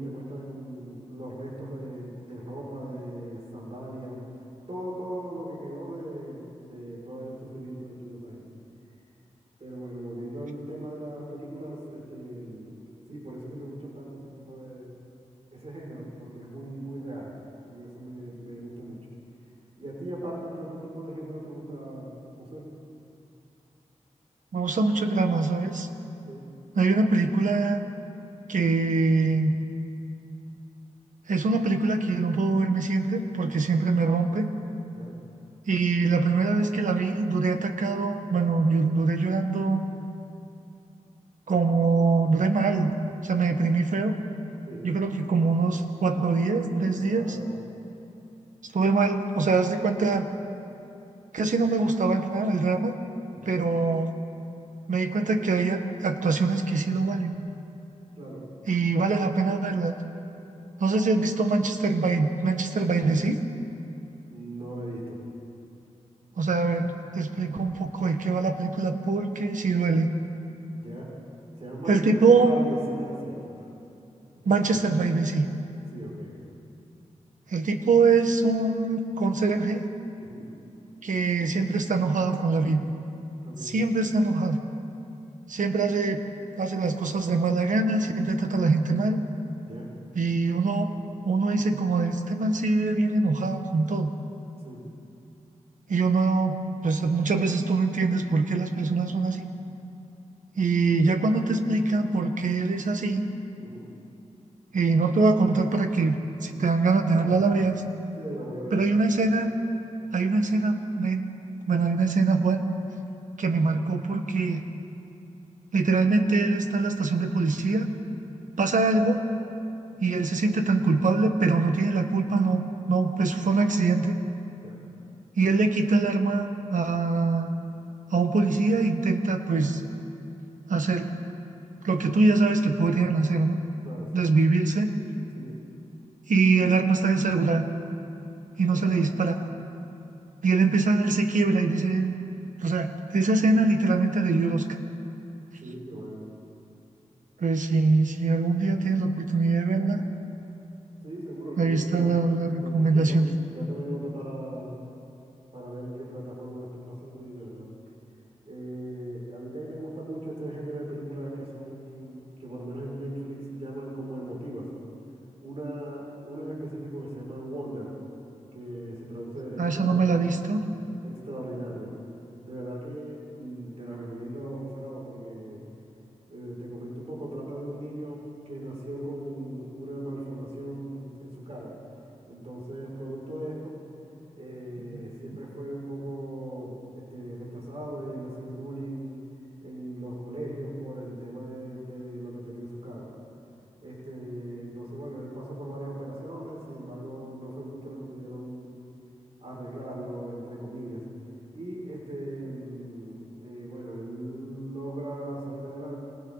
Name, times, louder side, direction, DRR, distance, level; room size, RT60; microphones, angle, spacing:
voice 1, 0.0-4.2 4.7-8.5 9.6-12.8 13.1-14.9 15.5-17.3 17.7-19.0 19.8-22.1 22.4-22.7 26.3-26.5 34.9-35.2 44.6-44.9 47.1-47.6 53.3-53.6 58.1-58.5 64.3-65.3 70.7-71.1 71.6-73.7 74.3-74.8 75.9-76.5 80.2-80.5 83.4-83.8 89.6-89.9 94.6-94.8 103.6-103.9 107.1-107.4 108.1-108.8 124.6-124.8 133.8-134.2 135.3-135.6 138.7-139.1 145.6-146.3 151.0-152.1 152.6-154.8 155.5-157.7 158.4-164.7 165.4-167.9 168.5-170.2 171.0-171.9 172.4-175.6 176.3-181.7 182.3-183.7 184.3-189.2 189.6-193.2 193.8-198.7 199.4-201.0 201.5-206.0, right 1 dB, 55° right, -5 dB, 6.3 m, -38 dB
voice 2, 24.5-25.9 26.8-27.8 28.5-29.5 31.3-34.5 35.7-39.8 41.5-42.9 43.2-44.1 44.8-47.4 48.7-50.2 51.3-52.9 53.4-54.1 54.9-57.3 58.7-59.9 60.8-63.4 66.4-70.1 71.9-72.5 74.4-75.5 77.5-79.8 81.0-82.8 83.6-84.6 85.5-86.2 86.6-89.2 90.1-90.9 91.2-94.1 95.9-96.6 96.8-99.4 100.6-103.2 104.7-107.8 108.7-109.5 110.1-111.3 111.7-112.6 113.4-114.6 115.7-117.9 118.6-119.2 120.0-124.2 125.4-127.5 128.1-129.8 130.7-131.1 131.8-133.6 134.1-134.9 136.3-137.6 138.6-139.4 140.4-142.1 142.6-144.8 147.4-150.0 151.6-153.3 169.6-170.6, right 3 dB, 80° right, 6 dB, 1.5 m, -23 dB
28.0 x 25.5 x 4.1 m, 2.7 s
wide cardioid pair, 65°, 13 cm